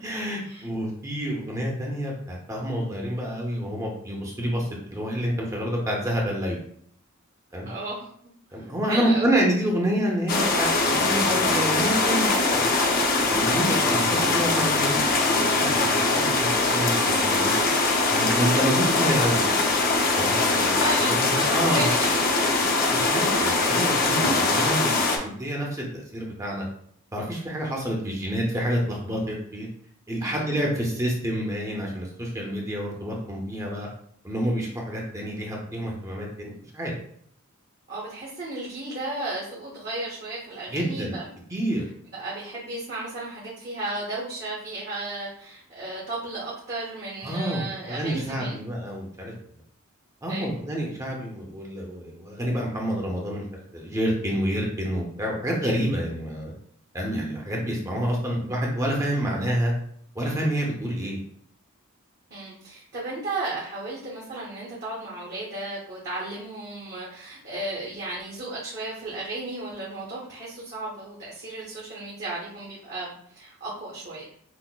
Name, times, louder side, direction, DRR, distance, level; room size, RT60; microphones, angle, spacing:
voice 1, 0.0-6.6 7.5-7.7 8.5-12.7 13.2-15.0 15.5-17.5 18.1-19.4 20.1-21.9 22.9-26.6 27.1-29.7 30.1-33.9 34.2-36.9 40.7-41.2 41.5-41.8 47.2-49.3 50.2-56.5 56.9-59.7 60.1-61.2, equal, 15° right, -1 dB, 0.5 m, -28 dB
voice 2, 7.6-8.1 8.5-9.3 13.7-14.0 16.0-16.3 20.8-22.2 30.2-30.4 37.9-41.3 42.1-48.6 50.3-50.5 62.3-74.2, right 2 dB, 45° right, -5 dB, 0.8 m, -34 dB
sound 1, 10.3-25.2, left 3 dB, 40° left, 0.5 m, -22 dB
5.8 x 2.0 x 2.2 m, 0.64 s
head